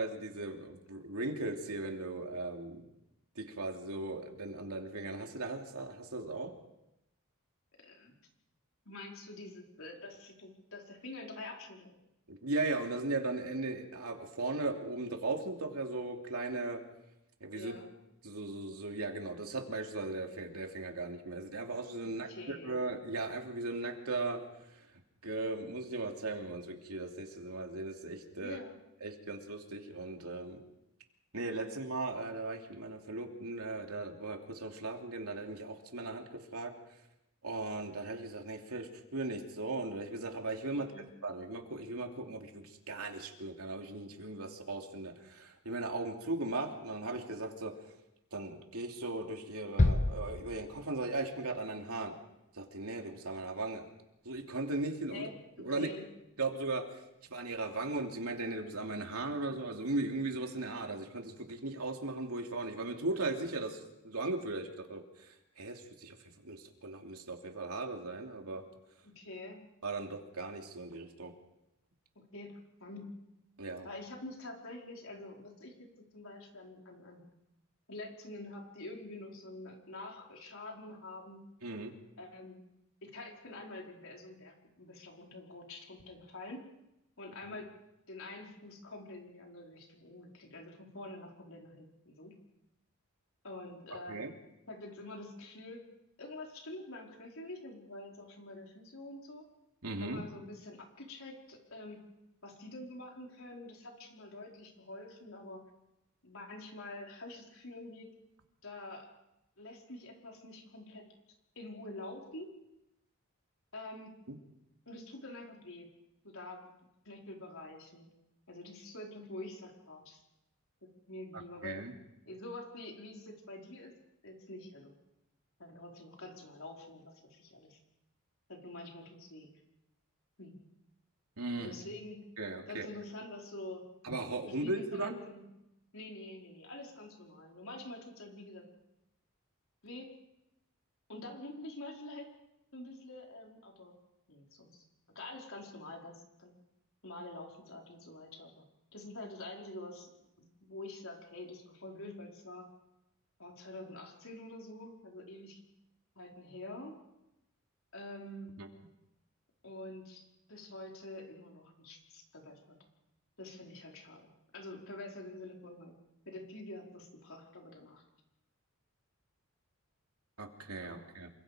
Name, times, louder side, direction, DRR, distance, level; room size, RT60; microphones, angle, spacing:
voice 1, 0.0-2.9 3.3-6.5 12.3-16.8 17.4-17.7 18.2-24.4 24.8-24.9 25.2-28.6 29.0-30.6 31.3-36.7 37.4-40.9 41.2-47.8 48.3-52.2 52.5-53.9 54.2-55.2 55.6-55.9 56.4-56.9 57.3-66.2 66.4-68.7 69.8-71.3 73.6-73.9 81.6-82.0 87.4-87.5 94.1-94.3 99.8-100.2 114.3-114.4 121.3-121.9 131.4-131.7 132.4-132.9 134.0-135.2 158.6-158.7 170.4-171.3, right 2 dB, 85° right, 3 dB, 3.1 m, -37 dB
voice 2, 7.8-8.1 8.8-12.0 17.5-17.9 22.3-22.8 28.4-28.8 40.7-41.1 55.1-56.0 69.0-69.6 72.1-73.1 73.8-77.2 77.9-81.4 82.2-82.6 83.0-86.6 87.2-87.7 88.1-92.3 93.4-94.2 94.7-95.8 96.2-99.5 100.0-102.0 102.4-105.6 106.2-108.1 108.6-109.1 109.6-111.1 111.5-112.5 113.7-114.1 114.9-115.9 116.2-116.7 117.0-118.1 118.5-120.2 120.8-121.8 122.3-123.9 124.2-124.9 125.6-127.8 128.5-129.5 130.4-130.6 131.6-132.2 132.7-133.8 134.5-135.4 135.9-138.7 139.8-140.1 141.1-142.3 142.7-143.9 144.3-144.8 145.1-146.6 147.0-148.6 148.9-150.1 150.4-152.7 153.4-155.6 156.1-157.0 157.9-158.5 159.6-162.8 163.4-165.9 166.2-168.0 170.8-171.0, left 2 dB, 65° left, 0 dB, 4.9 m, -47 dB
sound 1, 49.8-51.2, left 2 dB, 35° left, 0.9 m, -29 dB
28.5 x 25.0 x 5.2 m, 0.88 s
head